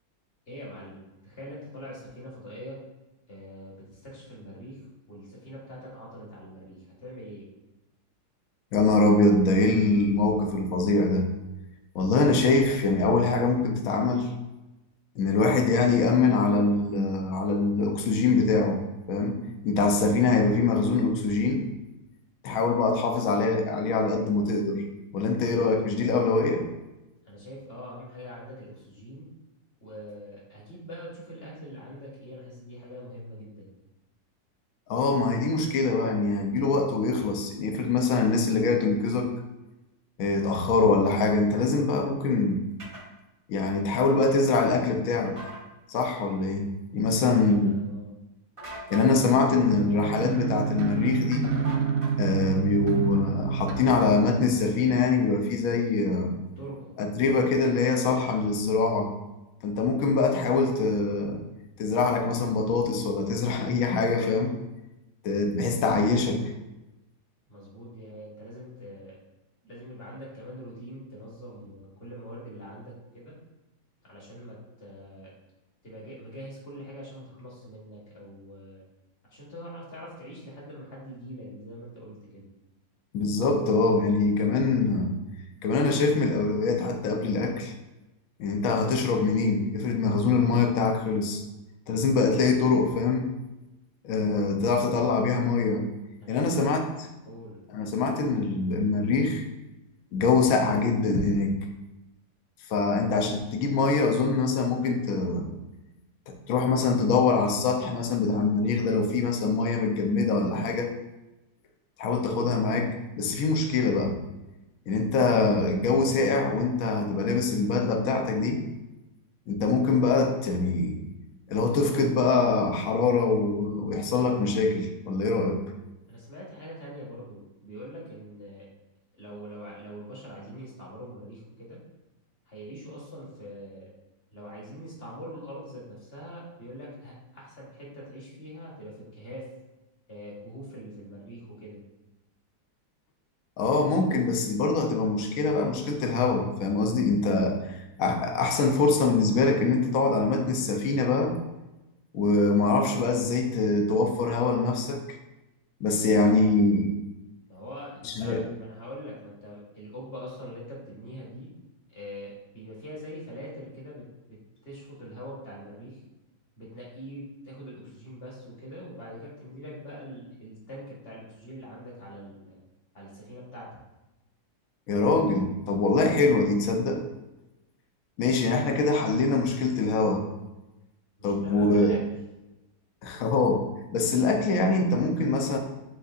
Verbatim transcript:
ايه يا معلم، تخيل انت طالع سفينة فضائية. آه، بتستكشف المريخ والسفينة بتاعتك عطلت على المريخ، هتعمل ايه؟ يا نهار أبيض، ده إيه الموقف الفظيع ده؟ والله أنا شايف يعني أول حاجة ممكن تتعمل إن الواحد يعني يأمن على ال على الأكسجين بتاعه، فاهم؟ أنت على السفينة هيبقى فيه مخزون أكسجين، تحاول بقى تحافظ عليه عليه على قد ما تقدر. ولا أنت إيه رأيك؟ مش دي الأولوية؟ انا شايف اه اهم حاجة عندك الاكسجين، واكيد بقى تشوف الاكل اللي عندك ايه. انا حاسس دي حاجة مهمة جدا. آه، ما هي دي مشكلة بقى، يعني هيجيله وقت ويخلص. يعني افرض مثلا الناس اللي جاية تنقذك آه، اتأخروا ولا حاجة، أنت لازم بقى ممكن يعني تحاول بقى تزرع الأكل بتاعك، صح ولا إيه؟ يعني مثلا، فعلا اه. يعني أنا سمعت إن الرحلات بتاعت المريخ دي آه، بيبقوا حاطين على متن السفينة، يعني بيبقى فيه زي آه، تربة. أتربة كده اللي هي صالحة للزراعة. فأنت ممكن بقى تحاول ت- تزرع لك مثلا بطاطس ولا تزرع أي حاجة، فاهم؟ ت- بحيث تعيشك. مظبوط، دي انت لازم ت... لازم يبقى عندك كمان روتين تنظم كل الموارد اللي عندك وكده، علشان ما ت... تبقى جا- مجهز كل حاجة عشان ما تخلصش منك، او آه، عشان تعرف تعرف تعيش لحد لما حد يجيلك زي ما انت قلت كده. بالظبط. اه يعني كمان كمان أنا شايف من الأولويات حتى قبل الأكل. يعني أنت هتشرب منين؟ افرض مخزون المايه بتاعك خلص، أنت لازم بقى تلاقي طرق، فاهم؟ آه، تعرف تطلع بيها ميه. يعني أنا ايوه. سمعت قول. أنا سمعت إن المريخ الجو ساقع جدا هناك، فانت عشان تجيب ميه اظن مثلا ممكن ت- تروح مثلا تدور على السطح مثلا بتاع المريخ ده، لو في مثلا ميه متجمده ولا حاجه تحاول تاخدها معاك. بس في مشكله بقى، يعني انت الجو ساقع وانت هتبقى لابس البدله بتاعتك دي، انت ممكن بقى ت- يعني لو تفقد بقى حراره و- ويحصل لك مشاكل. ولا ايه رايك؟ انا سمعت حاجة تانية برضو، بيقولك ان لو لو لو البشر عايزين يستعمروا المريخ وكده، هيعيشوا اصلا في، لو عايزين يستعمروا الارض ذات نفسها، بيقولك ه- احسن حتة تعيش فيها هتبقى في الكهاف، آه، كهوف اللي في المريخ وكده. اه ممكن، بس برضه هتبقى مشكله بقى، مشكله الهواء، فاهم قصدي؟ انت أح- احسن فرصه بالنسبه لك ان انت تقعد على متن السفينه بقى، ومعرفش بقى ازاي ت- توفر هوا لنفسك، بس يعني ما هو مش انت، عارف. ما انا هقول لك، ما انت القبه اصلا اللي انت بتبنيها دي، آه، بيبقى فيها زي فلاتر كده بت- بت- بتشفط الهواء بتاع المريخ، بتنقيه، تاخد الاكسجين بس وكده، وبعد كده بتملي لك بقى ال- التانك بتاع الاكسجين اللي عندك على ال... على السفينه بتاعتك. يا راجل، طب والله حلوة دي، تصدق؟ ماشي، يعني احنا كده حلينا مشكلة الهوا. المشكله طب بقى في و الاكل. اه بس الأكل، يعني انت ممكن مثلا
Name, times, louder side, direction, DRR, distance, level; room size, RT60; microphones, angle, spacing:
voice 1, 0.5-2.8 3.3-4.8 5.1-7.4 27.2-29.3 29.8-33.7 47.0-48.1 56.6-56.9 67.5-69.2 69.6-73.4 74.0-75.3 75.8-78.8 79.2-82.5 96.2-96.4 97.2-97.6 126.1-128.7 129.2-131.8 132.5-133.9 134.3-139.5 140.1-141.8 157.5-161.5 161.9-166.0 166.5-172.6 172.9-173.7 181.2-182.0, equal, 35° left, -5 dB, 1.2 m, -43 dB
voice 2, 8.7-11.3 11.9-14.3 15.2-18.8 19.1-21.6 22.4-24.8 25.1-26.6 34.9-39.3 40.2-42.6 43.5-45.4 45.9-46.7 46.9-47.7 48.9-51.5 52.2-56.3 57.0-59.1 59.6-61.4 61.8-64.5 65.2-66.5 83.1-85.1 85.6-87.7 88.4-91.4 91.9-93.3 94.0-95.8 96.3-97.1 97.7-99.4 100.1-101.5 102.7-105.5 106.3-110.9 112.0-114.2 114.9-118.6 119.5-121.0 121.5-125.6 143.6-151.4 152.1-155.2 155.8-156.9 158.0-158.4 174.9-177.0 178.2-180.2 181.2-181.9 183.0-183.6 183.9-185.6, left 3 dB, 70° left, 4 dB, 0.8 m, -24 dB
sound 1, 42.8-43.1 45.2-45.6 48.6-49.1 51.6-52.4, right 1 dB, 35° right, 0.5 m, -41 dB
sound 2, 49.6-54.2, right 5 dB, 70° right, 1.0 m, -28 dB
7.4 x 2.7 x 2.4 m, 1.0 s
omnidirectional pair, 2.1 m